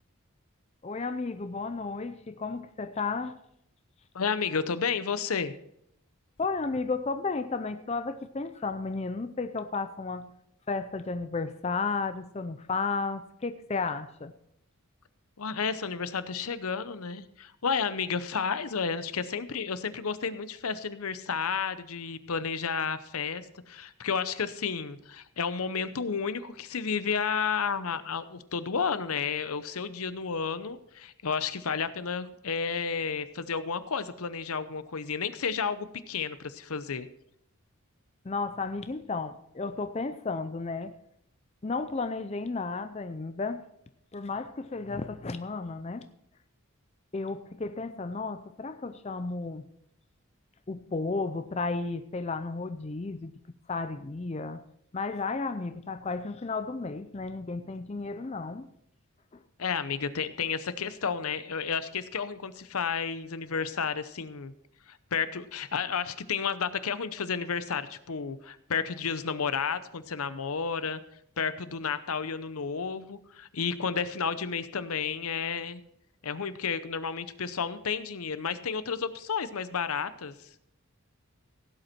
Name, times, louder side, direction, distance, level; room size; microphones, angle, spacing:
voice 1, 0.8-3.3 6.4-10.3 10.7-14.3 38.2-40.9 41.6-43.6 44.1-46.1 47.1-49.6 50.7-53.3 53.7-54.6 54.9-58.7 59.3-59.4, left 4 dB, 30° left, 0.4 m, -33 dB
voice 2, 4.1-5.5 15.4-37.1 59.6-64.5 64.9-71.0 71.4-75.8 76.2-80.3, left 6 dB, 80° left, 0.7 m, -31 dB
16.5 x 8.0 x 4.4 m
head